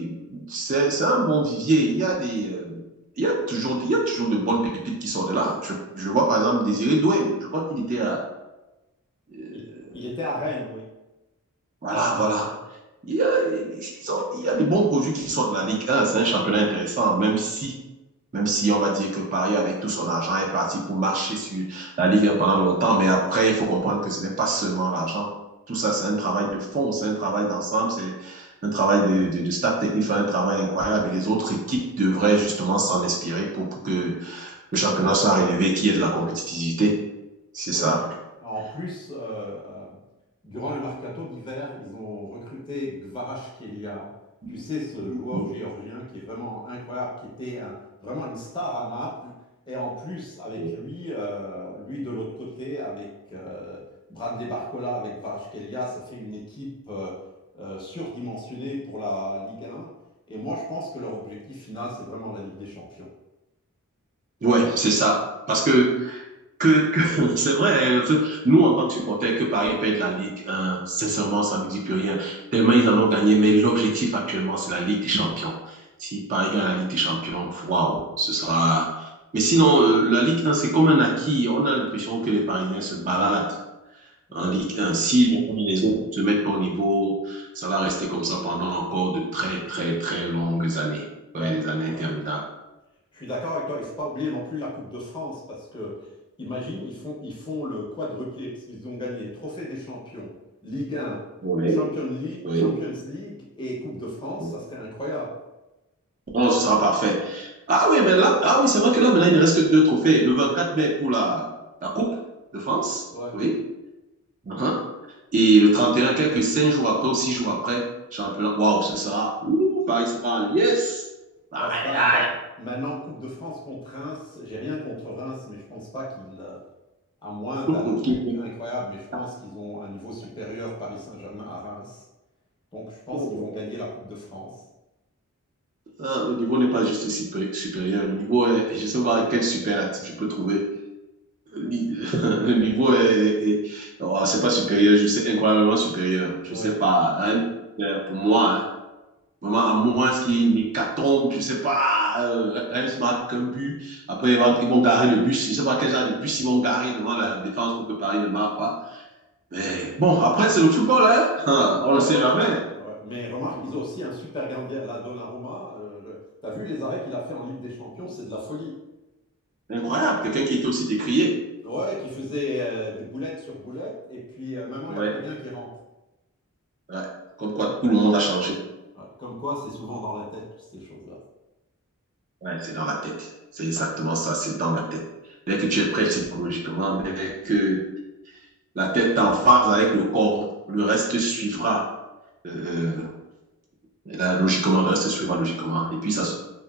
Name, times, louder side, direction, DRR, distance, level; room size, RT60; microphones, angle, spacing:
voice 1, 0.0-2.8 3.2-8.3 9.3-9.9 11.8-12.5 13.1-17.8 18.3-25.3 25.7-37.0 37.5-38.1 44.4-44.5 45.1-45.5 50.6-50.7 64.4-66.2 66.6-79.1 79.3-83.6 84.3-91.1 91.3-92.4 101.4-101.8 102.4-102.7 104.4-104.5 106.3-111.5 111.8-112.2 112.5-113.0 113.3-113.6 114.5-114.8 115.3-117.8 118.1-121.0 121.5-122.3 127.7-128.3 133.1-133.4 136.0-140.6 141.5-147.4 147.8-148.7 149.4-159.0 159.5-162.6 169.7-171.4 174.9-175.1 176.9-177.1 177.4-178.5 182.4-183.3 183.5-185.0 185.5-187.8 188.8-191.9 192.4-193.1 194.1-196.3, right 2 dB, 35° right, -2 dB, 0.4 m, -22 dB
voice 2, 9.9-10.8 37.7-37.9 38.4-40.0 40.4-44.1 44.5-49.3 49.7-53.8 54.1-57.2 57.5-59.9 60.3-63.1 84.4-84.9 91.3-92.0 93.1-96.1 96.4-100.3 100.6-101.2 101.7-105.3 113.1-113.4 121.6-122.3 122.6-126.6 127.2-132.0 132.7-134.6 146.5-146.7 161.9-162.5 162.8-168.7 171.6-175.7 177.6-177.7 179.0-181.2, left 1 dB, 20° left, -4 dB, 0.5 m, -33 dB
2.7 x 2.6 x 2.2 m, 1.0 s
head